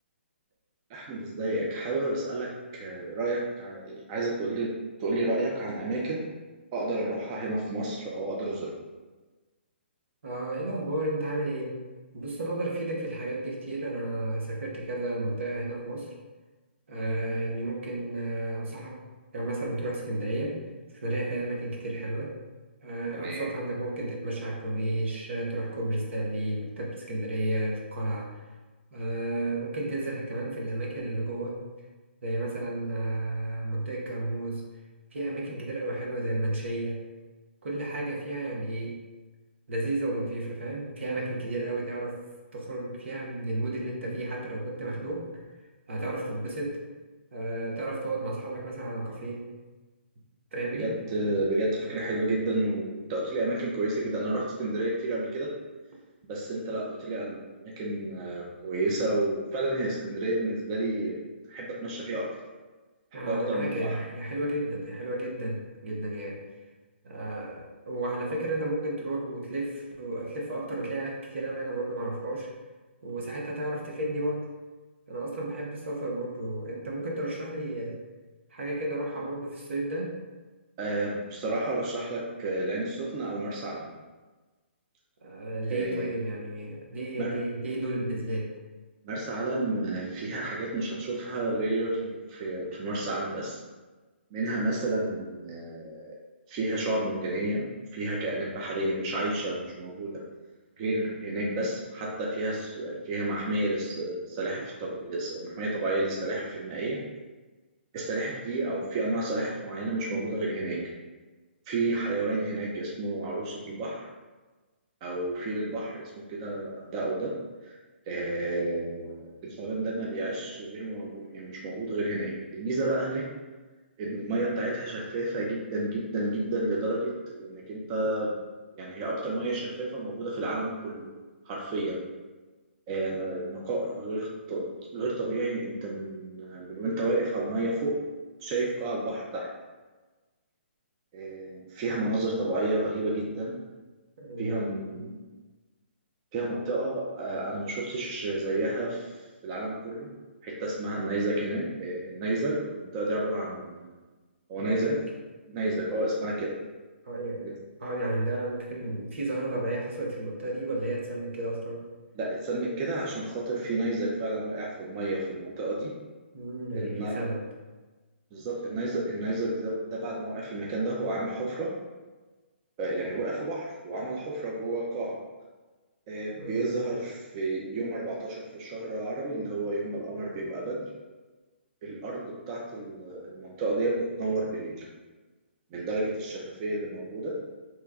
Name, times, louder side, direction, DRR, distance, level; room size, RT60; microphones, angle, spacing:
voice 1, 0.9-4.7 5.0-6.2 6.7-8.7 23.1-23.5 50.8-55.5 56.2-61.2 61.5-62.3 63.3-64.0 80.8-83.9 85.7-86.1 87.2-87.4 89.0-93.6 94.3-96.1 96.5-100.2 100.8-107.0 107.9-110.9 111.7-114.0 115.0-117.3 118.1-123.2 124.0-127.1 127.4-128.4 128.7-131.1 131.5-132.0 132.9-134.7 134.9-137.9 138.4-139.5 141.1-143.6 144.4-145.3 146.3-149.1 149.4-150.1 150.4-153.9 154.5-154.9 155.5-156.5 157.4-157.5 162.2-165.9 166.7-167.1 168.3-171.7 172.8-175.2 176.1-180.9 181.8-184.9 185.7-187.3, right 2 dB, 30° right, -3 dB, 0.6 m, -31 dB
voice 2, 10.2-11.8 12.1-16.1 16.9-19.0 19.3-20.6 21.0-22.3 22.8-28.3 28.9-31.6 32.2-34.6 35.1-37.0 37.6-39.0 39.7-42.2 42.5-45.4 45.9-46.8 47.3-49.5 50.5-50.9 51.9-52.1 63.1-66.4 67.0-72.5 73.0-74.5 75.1-78.0 78.5-80.1 85.2-88.5 144.2-144.6 144.9-145.0 154.6-155.0 157.0-157.5 157.8-161.8 166.3-167.4 176.4-176.8, right 1 dB, 75° right, -2 dB, 0.9 m, -32 dB
3.0 x 2.2 x 3.5 m, 1.2 s
hypercardioid pair, 145°, 6 cm